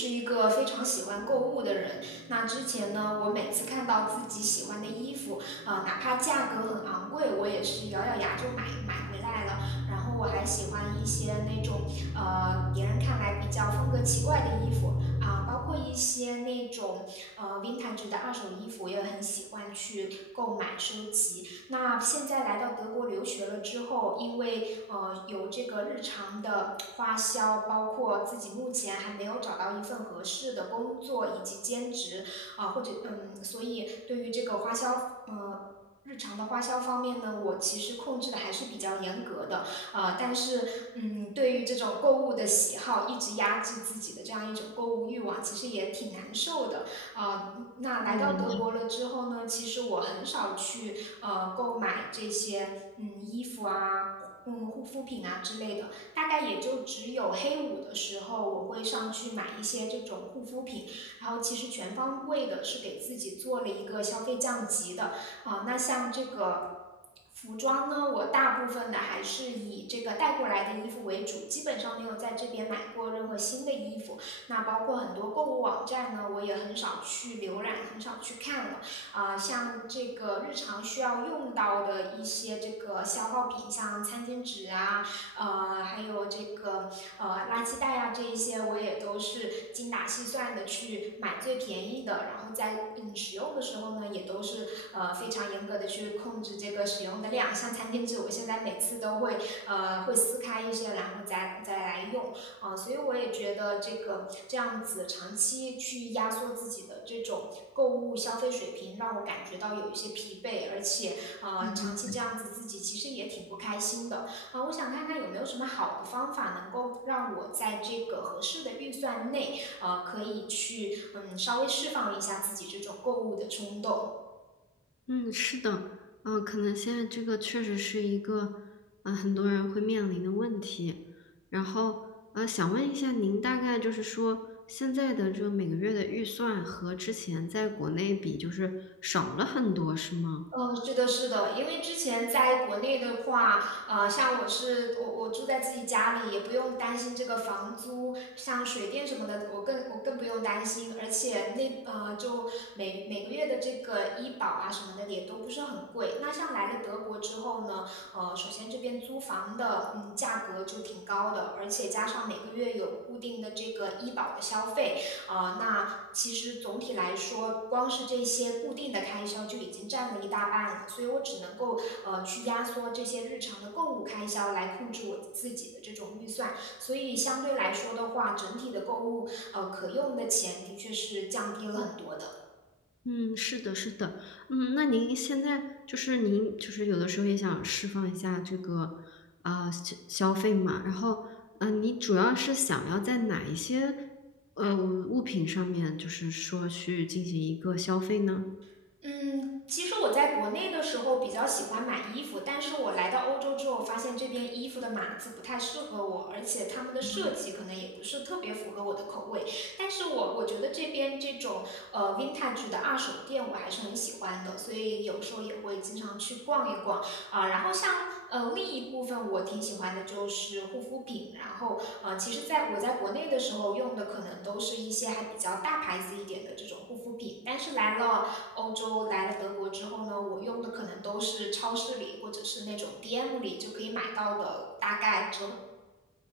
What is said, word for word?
是一个非常喜欢购物的人。那之前呢，我每次看到自己喜欢的衣服，呃，哪怕价格很昂贵，我也是咬咬牙就买买回来了。然后我还喜欢一些那种呃别人看来比较风格奇怪的衣服啊、包括一些那种呃 vintage 的二手衣服，我也很喜欢去购买收集。那现在来到德国留学了之后，因为呃有这个日常的花销，包括自己目前还没有找到一份合适的工作以及兼职啊、或者嗯，所以对于这个花销呃。日常的花销方面呢，我其实控制的还是比较严格的，呃，但是，嗯，对于这种购物的喜好，一直压制自己的这样一种购物欲望，其实也挺难受的。呃，那来到德嗯，国了之后呢，其实我很少去呃购买这些嗯衣服啊。嗯，护肤品啊之类的，大概也就只有黑五的时候，我会上去买一些这种护肤品，然后其实全方位的是给自己做了一个消费降级的。啊，那像这个服装呢，我大部分的还是以这个带过来的衣服为主，基本上没有在这边买过任何新的衣服。那包括很多购物网站呢，我也很少去浏览，很少去看了。啊、像这个日常需要用到的一些这个消耗品，像餐巾纸啊，呃，还有这个呃垃圾袋啊，这一些我也都是精打细算的去买最便宜的，然后在嗯使用的时候呢，也都是呃非常严格的去控制这个使用的量。像餐巾纸，我现在每次都会呃会撕开一些，然后再再来用。啊、所以我也觉得这个这样子长期去压缩自己的这种购物消费水平，让我感觉到有一些疲惫，而且呃长期这样子自己其实也挺不开心的。啊、我想看看有没有什么好的方法能够让我在这个合适的预算内，呃，可以去嗯稍微释放一下自己这种购物的冲动。嗯，是的，嗯，可能现在这个确实是一个，呃，很多人会面临的问题。然后，呃，想问一下您大概就是说，现在的这个每个月的预算和之前在国内比，就是少了很多，是吗？嗯，是的，是的，因为之前在国内的话，呃，像我是我我住在自己家里，也不用担心这个房租，像水电什么的，我更我更不用担心，而且那呃就每每个月的这个医保啊什么的也都不是很贵。那像来了德国之后呢，呃，首先这边租房的嗯价格就挺高的，而且加上每个月有固定的这个医保的消费，呃，那其实总体来说，光是这些固定的开销就已经占了一大半了，所以我只能够呃去压缩这些日常的购物开销来控制我自己的这种预算，所以相对来说的话，整体的购物呃可用的钱的确是降低了很多的。嗯，是的，是的。嗯，那您现在就是您就是有的时候也想释放一下这个啊、消消费嘛，然后呃，你主要是想要在哪一些呃物品上面，就是说去进行一个消费呢？嗯，其实我在国内的时候比较喜欢买衣服，但是我来到欧洲之后，发现这边衣服的码子不太适合我，而且他们的设计可能也不是特别符合我的口味。但是我我觉得这边这种呃 vintage 的二手店我还是很喜欢的，所以有时候也会经常去逛一逛啊、然后像呃另一部分我挺喜欢的就是护肤品，然后呃其实在我在国内的时候用的可能都是一些还比较大牌子一点的这种护肤品，但是来了欧洲来了德国之后呢，我用的可能都是超市里或者是那种 D M 里就可以买到的，大概折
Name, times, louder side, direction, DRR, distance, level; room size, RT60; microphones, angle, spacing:
voice 1, 0.0-26.7 26.9-35.0 35.3-35.6 36.0-52.7 53.0-66.6 67.4-124.0 140.5-182.3 199.0-235.5, right 2 dB, 30° right, -2 dB, 1.5 m, -33 dB
sound 1, 1.1-15.8, left 1 dB, 40° left, 2.7 m, -35 dB
voice 2, 48.1-48.6 111.6-112.2 125.1-125.8 126.2-128.5 129.0-131.0 131.5-132.0 132.3-134.4 134.7-138.7 139.0-140.4 183.1-185.6 185.9-188.9 189.4-191.2 191.6-193.9 194.6-198.4 207.0-207.3, left 4 dB, 70° left, 10 dB, 0.5 m, -30 dB
8.9 x 4.2 x 4.8 m, 1.1 s
head